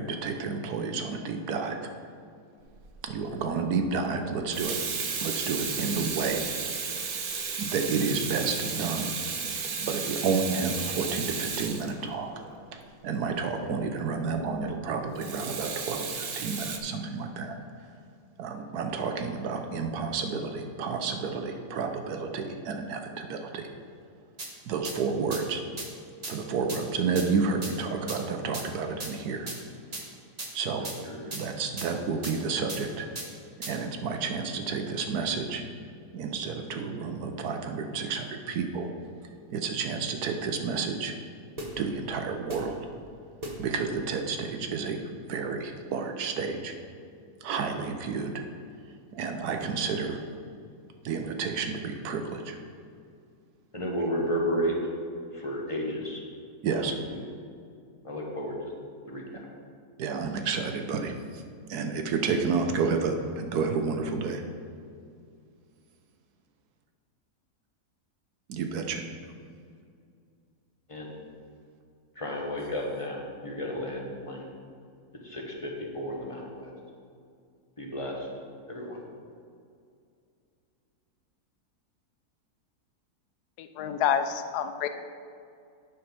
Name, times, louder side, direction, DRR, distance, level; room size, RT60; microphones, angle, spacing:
voice 1, 0.0-1.8 3.0-4.8 5.2-6.5 7.6-9.1 9.8-12.3 13.0-17.6 18.4-23.7 24.7-25.6 26.3-29.5 30.5-30.9 31.3-33.1 33.7-35.6 36.1-38.9 39.5-41.1 41.8-42.8 43.6-45.0 45.3-46.7 47.4-48.3 49.1-50.2 51.0-52.6 56.6-57.0 60.0-61.1 61.7-64.4 68.5-69.0, right 5 dB, 80° right, 5 dB, 1.2 m, -30 dB
Water tap faucet / Sink (filling or washing), 2.7-3.0 4.3-12.5 15.2-16.8, right 5 dB, 50° right, 0.7 m, -33 dB
sound 1, 24.4-24.5 24.8-24.9 25.3-25.4 25.8-25.9 26.2-26.3 26.7-26.8 27.1-27.2 27.6-27.7 28.1-28.2 28.5-28.6 29.0-29.1 29.5-29.6 29.9-30.0 30.4-30.5 30.8-30.9 31.3-31.4 31.8-31.9 32.2-32.3 32.7-32.8 33.1-33.2 33.6-33.7 41.6-41.7 42.5-42.6 43.4-43.5, right 2 dB, 30° right, 1.0 m, -36 dB
voice 2, 30.7-31.3 53.7-54.8 55.3-56.2 56.7-57.2 58.0-58.7 59.1-59.4 70.9-71.1 72.2-74.5 75.2-76.7 77.8-78.3 78.7-79.0, equal, 25° left, -1 dB, 1.0 m, -33 dB
voice 3, 83.6-84.9, left 8 dB, 85° left, 9 dB, 1.2 m, -28 dB
8.6 x 5.2 x 5.9 m, 2.3 s
omnidirectional pair, 1.6 m